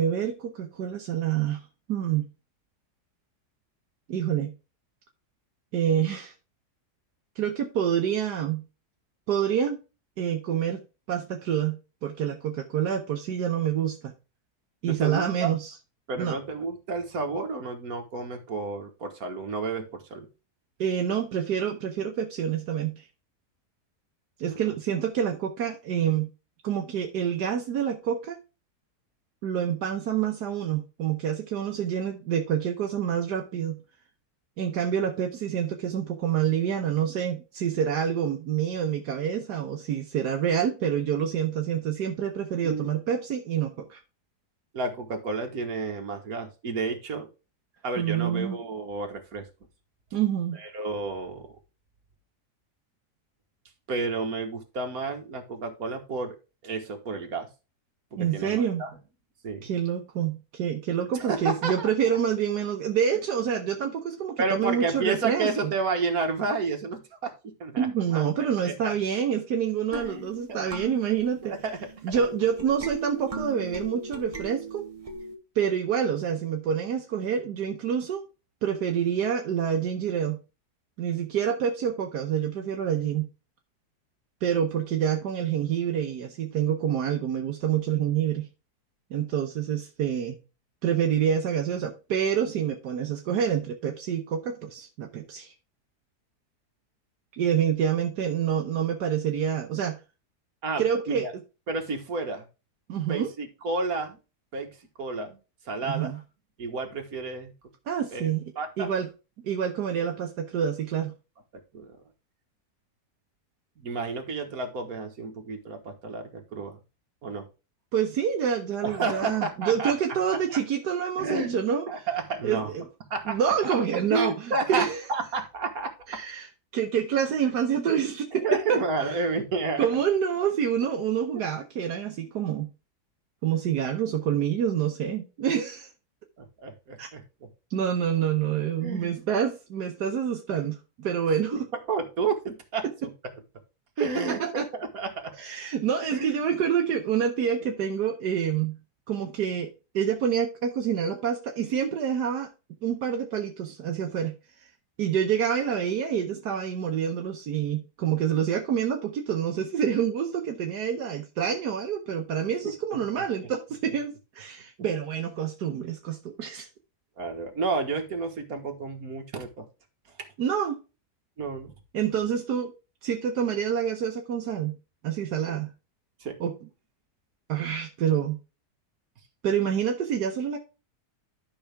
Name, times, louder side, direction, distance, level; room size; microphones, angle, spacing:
voice 1, 0.0-1.6 1.9-2.3 4.1-4.5 5.7-6.3 7.4-8.6 9.3-9.8 10.2-10.8 11.1-14.1 14.8-15.7 16.2-16.4 20.8-23.0 24.4-26.3 26.6-28.4 29.4-33.8 34.6-44.0 48.0-48.6 50.1-50.6 58.2-58.8 59.6-65.7 67.8-71.5 72.0-74.8 75.5-78.2 78.6-80.4 81.0-83.3 84.4-88.5 89.1-90.4 90.8-95.5 97.4-100.0 100.8-101.2 102.9-103.3 105.9-106.2 107.9-108.5 108.8-109.1 109.4-111.1 117.9-121.8 122.4-122.9 123.3-125.0 126.1-126.5 126.7-128.8 129.8-132.7 133.4-135.9 137.0-137.1 137.7-141.7 144.3-144.7 145.4-148.8 149.1-149.7 149.9-152.5 152.8-154.4 155.0-166.7 170.4-170.8 171.9-172.7 173.0-174.8 175.0-175.7 176.4-176.5 177.5-178.4 179.4-180.6, right 8 dB, 80° right, 1.4 m, -27 dB
voice 2, 14.9-15.5 16.1-20.3 24.5-24.7 42.6-42.9 44.7-47.3 47.8-49.5 50.5-51.5 53.9-56.4 56.6-57.5 58.1-59.0 59.4-59.7 61.1-61.9 64.4-68.9 69.9-70.6 71.4-72.2 100.6-101.3 101.7-102.5 103.1-104.2 104.5-104.7 105.0-105.4 105.7-106.1 106.6-107.5 108.1-108.9 111.7-112.0 113.8-116.8 117.2-117.5 118.8-119.9 120.5-120.6 121.2-121.6 121.9-122.7 123.1-123.8 124.1-126.2 128.4-129.9 136.4-137.5 138.5-139.2 141.5-141.6 141.9-143.1 144.0-145.3 146.1-146.4 162.6-162.7 163.2-163.3 165.7-165.8 167.2-169.7 171.4-171.7 175.5-175.6 176.2-176.4, right 4 dB, 60° right, 1.9 m, -31 dB
sound 1, 69.9-75.4, right 3 dB, 25° right, 1.1 m, -38 dB
11.5 x 5.6 x 3.5 m
omnidirectional pair, 1.7 m